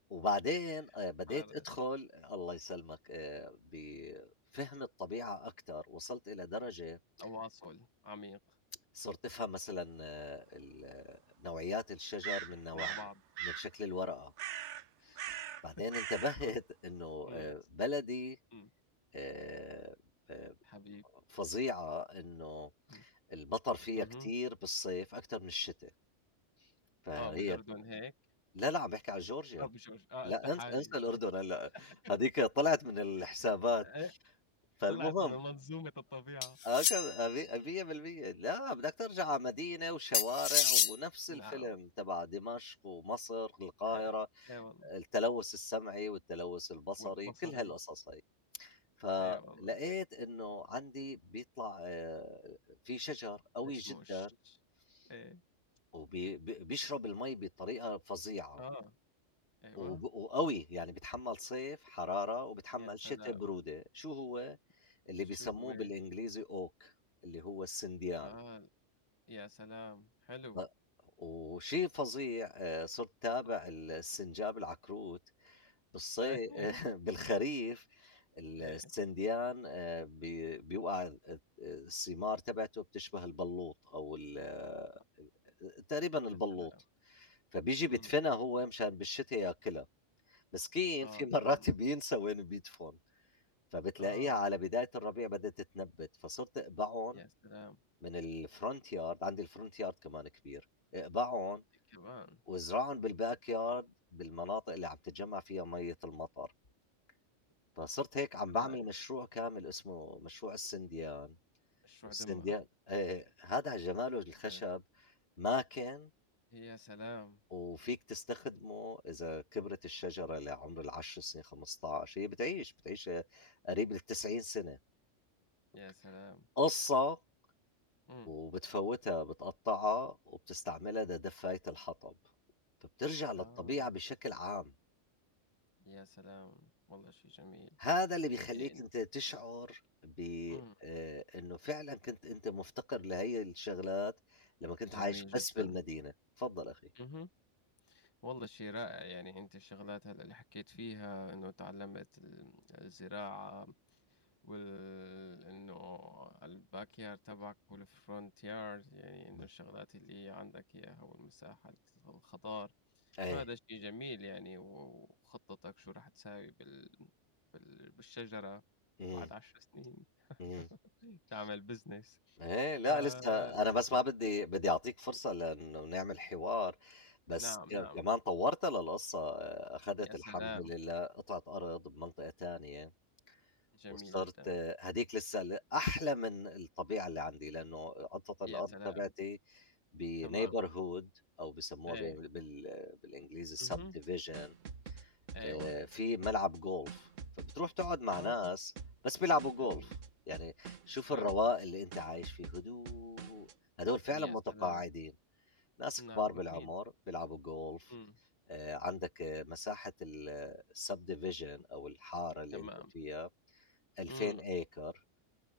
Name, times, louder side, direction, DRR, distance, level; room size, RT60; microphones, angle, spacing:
voice 1, 0.1-4.3 4.5-7.0 8.9-13.0 13.4-14.3 15.2-15.4 15.6-18.4 19.1-19.9 20.3-20.5 21.3-25.9 27.1-27.6 28.6-29.7 30.2-31.7 32.1-33.9 34.8-35.4 36.6-44.3 44.8-48.2 48.6-52.6 52.9-54.3 55.9-58.6 59.8-64.6 65.1-66.9 67.2-68.3 70.5-70.7 71.2-75.2 75.4-75.6 75.9-85.3 85.6-86.7 87.1-89.9 90.5-93.0 93.7-97.2 98.0-100.6 100.9-101.6 102.5-106.5 107.8-111.3 112.1-114.8 115.4-116.1 117.5-124.8 126.6-127.2 128.3-132.1 133.0-134.7 137.8-144.1 144.6-146.1 146.4-146.8 159.3-159.5 163.2-163.4 169.0-169.3 170.4-170.7 172.4-182.9 183.9-189.6 189.9-191.1 191.4-194.5 195.4-197.1 197.4-198.7 199.0-200.0 200.3-203.5 203.8-205.1 205.8-207.9 208.5-212.7 212.9-213.3 214.0-214.9, left 3 dB, 55° left, 2.3 m, -37 dB
voice 2, 7.2-8.4 12.5-13.2 15.0-15.2 16.4-16.5 17.2-17.5 18.5-18.7 20.6-21.0 22.9-23.0 24.0-24.3 27.2-28.1 29.6-30.9 33.8-34.1 34.9-36.6 41.3-41.7 43.9-44.1 44.4-44.9 47.0-47.7 49.2-49.7 53.6-54.6 55.1-55.4 58.6-58.9 59.6-60.0 62.7-63.4 65.4-65.9 68.2-68.7 69.3-70.6 73.4-73.5 76.2-76.8 78.6-78.9 86.3-86.7 87.9-88.1 91.0-91.6 94.0-94.4 97.1-97.8 101.9-102.4 108.5-108.8 111.8-112.5 114.4-114.6 116.5-117.4 120.2-120.3 125.7-126.5 128.1-128.3 133.4-133.8 135.8-137.7 138.5-138.8 140.5-140.7 144.8-145.7 146.9-147.3 147.9-153.7 154.1-161.8 162.0-162.7 163.3-167.1 167.5-168.6 169.1-170.4 171.0-172.4 172.8-173.6 177.3-178.0 180.0-180.7 183.7-184.6 188.4-189.1 190.2-190.5 191.9-192.2 193.6-193.9 195.3-195.8 198.1-198.3 199.7-199.8 201.1-201.2 204.1-204.8 206.0-206.7 207.9-208.2 212.5-212.9 214.1-214.4, left 3 dB, 20° left, 1.4 m, -47 dB
sound 1, 10.2-10.3 12.2-13.1 13.4-13.7 14.4-14.8 15.2-15.6 15.9-16.4, right 12 dB, 70° right, 0.9 m, -40 dB
sound 2, 36.4-37.3 40.1-41.0, left 10 dB, 80° left, 1.1 m, -30 dB
sound 3, 193.7-196.0 196.2-198.5 198.8-199.1 199.4-201.0 201.3-201.6 201.9-203.5, right 5 dB, 90° right, 1.6 m, -47 dB
open air
omnidirectional pair, 1.3 m